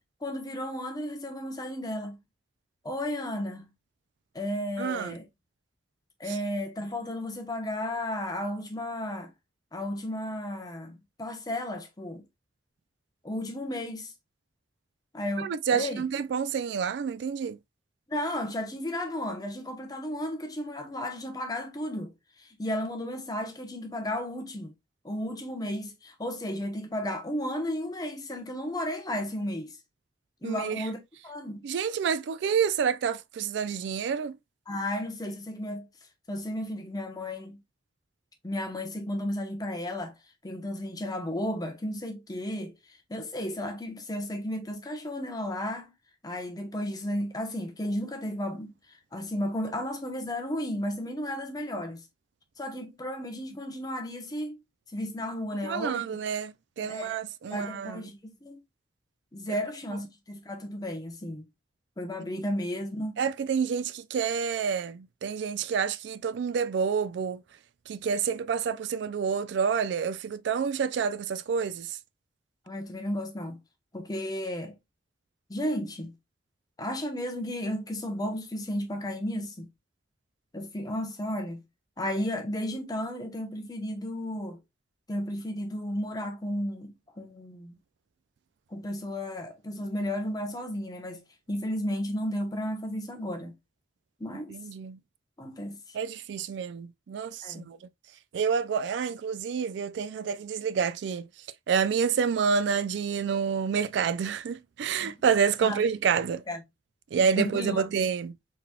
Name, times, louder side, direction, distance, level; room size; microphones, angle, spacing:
voice 1, 0.2-2.2 2.8-3.7 4.3-5.3 6.2-9.3 9.7-12.2 13.2-14.1 15.1-16.0 18.1-22.1 22.4-24.7 25.0-29.8 30.4-31.6 34.7-35.9 36.3-37.6 38.4-40.1 40.4-42.7 43.1-45.9 46.2-48.7 49.1-52.0 52.6-54.6 54.9-56.1 56.8-57.1 57.5-58.6 59.3-61.5 62.0-63.1 72.7-73.6 73.9-74.8 75.5-76.1 76.8-79.7 80.5-81.6 82.0-84.6 85.1-87.7 88.7-93.5 94.2-94.5 95.4-95.8 97.4-97.7 105.0-105.1 105.6-105.8 106.5-106.6 107.3-108.0, left 1 dB, 20° left, 0.9 m, -33 dB
voice 2, 4.8-5.2 15.4-17.6 30.4-30.9 31.6-34.3 55.6-58.0 59.5-59.6 63.2-67.4 67.9-72.0 94.5-95.0 95.9-97.8 98.3-101.3 101.7-106.4 107.1-108.4, right 6 dB, 70° right, 0.3 m, -28 dB
4.3 x 4.0 x 2.2 m
head